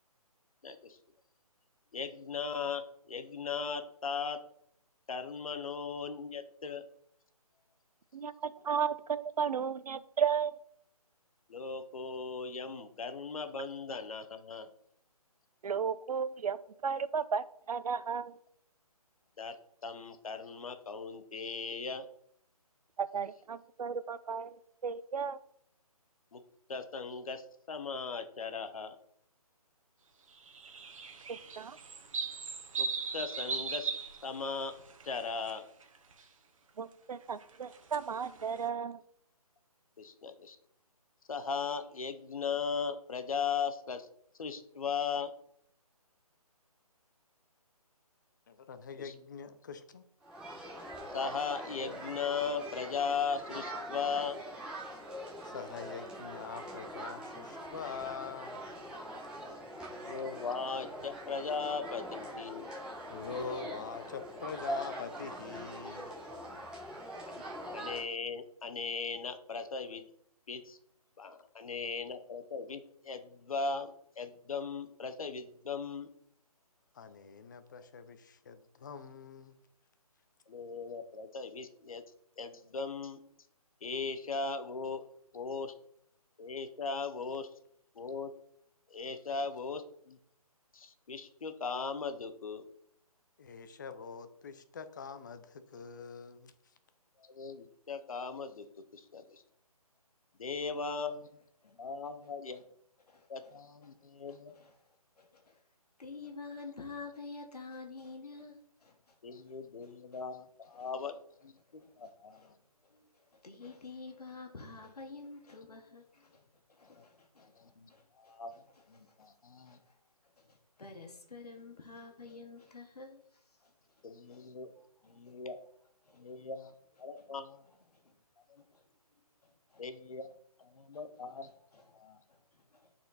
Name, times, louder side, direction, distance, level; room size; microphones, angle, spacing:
voice 1, 0.6-1.0 1.9-4.4 5.1-6.8 11.5-14.7 19.4-19.6 19.8-22.1 26.3-26.4 26.7-29.0 32.8-32.9 33.1-33.9 34.2-34.7 35.0-35.7 40.0-40.6 41.3-44.1 44.4-45.3 49.0-49.1 51.1-54.4 60.0-62.7 67.3-67.4 67.7-70.1 70.5-70.8 71.2-76.1 80.5-82.0 82.4-83.2 83.8-85.0 85.3-85.7 86.4-87.5 87.9-88.3 88.9-90.2 90.7-92.6 97.2-98.7 98.9-99.4 100.4-101.3 101.8-102.6 103.3-104.5 109.2-111.2 111.4-112.5 116.9-117.0 117.4-117.9 118.2-119.8 124.0-124.7 125.0-125.6 126.2-126.7 127.0-127.6 128.5-128.6 129.8-130.3 130.6-131.5 131.9-132.2, left 5 dB, 65° left, 0.9 m, -38 dB
voice 2, 8.1-10.6 15.6-18.4 23.0-24.6 24.8-25.4 31.3-31.8 36.8-39.0, right 6 dB, 75° right, 0.6 m, -34 dB
sound 1, 30.4-35.5 35.8-36.2 37.4-38.7, right 4 dB, 55° right, 1.1 m, -38 dB
voice 3, 48.5-50.0 55.4-58.6 63.1-66.1 76.9-79.6 93.4-96.5, left 5 dB, 30° left, 0.6 m, -44 dB
sound 2, 50.2-68.0, equal, 5° right, 0.7 m, -43 dB
voice 4, 103.0-103.9 104.2-104.9 105.2-105.6 106.0-109.6 109.8-110.2 110.7-111.1 111.8-112.5 112.8-119.3 119.6-120.0 120.2-123.7 124.3-125.5 126.0-126.5 127.2-127.4 127.6-128.2 128.6-128.8 129.1-129.8 130.8-132.0 132.3-132.9, left 4 dB, 85° left, 1.5 m, -51 dB
7.8 x 4.3 x 4.0 m
hypercardioid pair, 160°, 20 cm